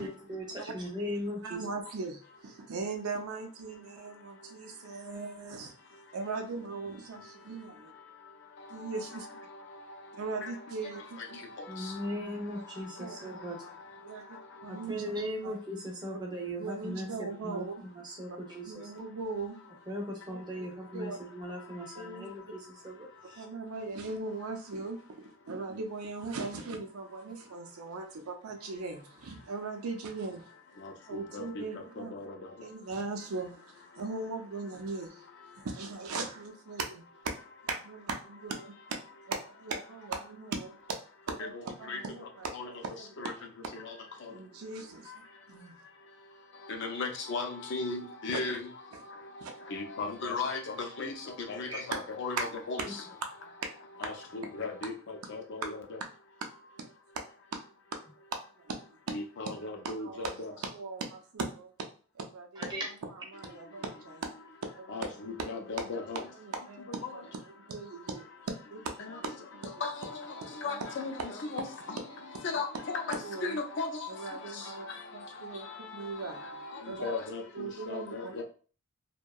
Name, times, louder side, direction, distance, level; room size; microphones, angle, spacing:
voice 1, 0.0-1.6 11.7-13.6 14.7-17.6 18.0-18.9 19.9-22.6 22.8-23.4 51.7-51.8 62.7-62.8, equal, 20° right, 0.6 m, -38 dB
voice 2, 1.3-5.7 6.1-7.9 8.7-9.3 10.1-11.0 13.0-13.2 14.0-15.0 15.4-15.5 16.6-17.8 18.6-19.6 20.6-20.7 20.9-21.2 21.9-22.3 23.4-30.5 31.1-32.1 32.6-35.2 35.6-37.3 37.6-39.0 39.3-41.0 41.3-43.3 44.3-45.2 45.5-45.7 48.3-48.4 49.4-49.5 51.9-52.0 52.3-52.5 52.8-52.9 53.6-53.7 54.0-54.1 55.6-55.7 56.4-56.5 56.8-56.9 57.1-57.2 57.5-57.6 57.9-58.0 58.3-58.4 58.7-59.0 59.4-59.6 59.8-61.9 62.1-62.7 63.0-64.3 64.6-65.8 66.4-67.2 67.6-68.2 68.7-69.8 70.4-70.9 71.6-71.7 73.1-73.6 74.1-76.4 76.8-77.1 77.5-78.4, right 3 dB, 80° right, 0.5 m, -39 dB
voice 3, 3.7-6.3 7.0-15.3 15.8-15.9 16.4-16.6 18.2-19.1 20.0-24.1 24.4-24.5 25.4-25.5 27.5-27.9 28.6-28.8 29.4-29.5 30.7-32.8 33.9-34.1 34.8-35.7 41.4-42.7 43.0-53.1 54.0-56.0 59.1-60.5 63.4-63.8 64.9-66.3 66.9-67.3 67.9-68.0 69.0-69.2 69.6-78.4, left 3 dB, 55° left, 0.5 m, -40 dB
2.7 x 2.2 x 2.3 m
head